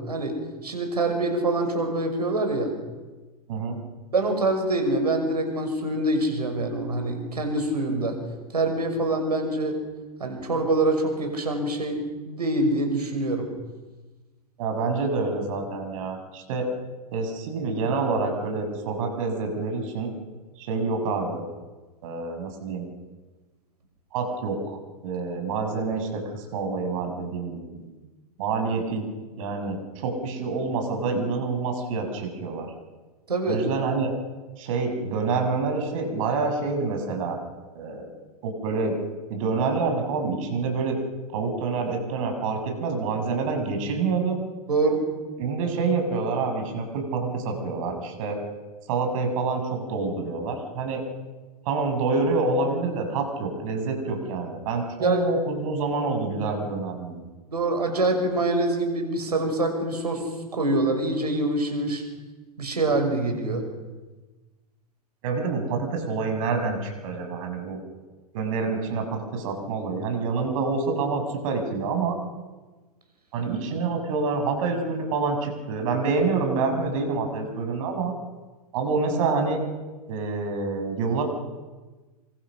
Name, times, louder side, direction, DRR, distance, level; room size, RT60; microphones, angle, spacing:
voice 1, 0.0-2.7 4.1-8.2 8.5-9.8 10.2-13.5 33.3-33.7 44.7-45.1 55.0-55.2 57.5-62.0 62.6-63.7, right 2 dB, 90° right, 5 dB, 6.0 m, -25 dB
voice 2, 14.6-16.7 17.1-20.1 20.6-21.4 22.0-22.9 24.1-27.9 28.4-29.0 29.4-32.7 33.5-34.1 34.6-37.4 37.8-38.0 38.4-39.0 39.3-41.0 41.3-44.4 45.4-48.4 48.9-51.0 51.7-57.3 65.2-67.8 68.3-72.2 73.3-78.1 78.7-79.6 80.1-81.2, right 4 dB, 60° right, 4 dB, 7.0 m, -27 dB
29.5 x 24.0 x 6.4 m, 1.2 s
hypercardioid pair, 100°, 20 cm